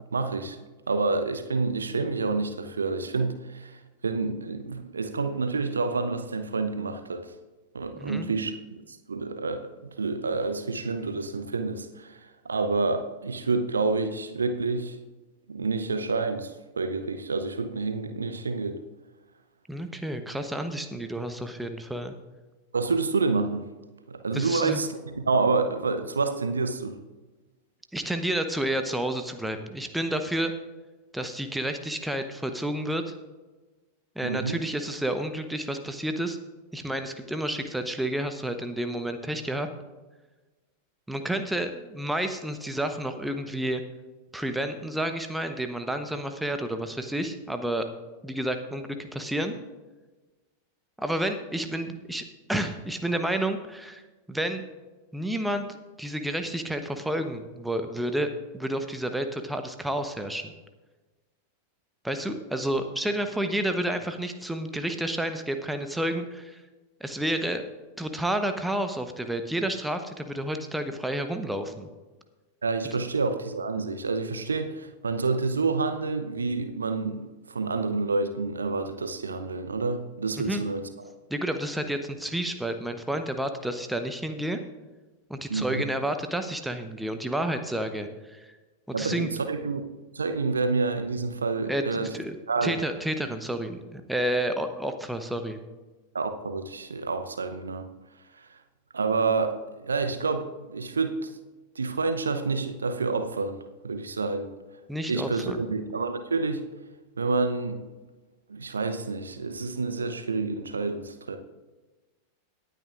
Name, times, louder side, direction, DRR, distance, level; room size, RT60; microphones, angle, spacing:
voice 1, 0.1-0.6 0.9-7.3 7.7-8.5 8.9-12.2 12.4-15.0 15.5-18.8 22.7-23.6 24.1-26.9 34.2-34.6 72.6-81.1 85.5-85.8 88.9-89.8 90.1-92.1 92.5-92.7 96.1-97.9 98.4-98.5 98.9-101.3 101.8-103.6 103.8-104.5 105.1-106.7 107.2-107.9 108.5-111.4, right 4 dB, 75° right, 8 dB, 0.8 m, -28 dB
voice 2, 7.9-8.3 19.7-22.1 24.3-24.8 27.9-30.5 31.1-33.1 34.2-36.4 36.7-39.7 41.1-43.8 44.3-47.9 48.2-49.5 51.0-52.2 52.5-54.0 54.3-54.6 55.1-55.7 56.0-60.5 62.0-66.6 67.0-67.6 68.0-71.9 80.4-80.6 81.3-84.6 85.3-88.5 88.9-89.3 91.7-92.4 92.6-95.6 104.9-105.6, right 1 dB, 5° right, 7 dB, 1.0 m, -30 dB
18.5 x 9.2 x 2.5 m, 1.2 s
figure-of-eight pair, 90°, 0 cm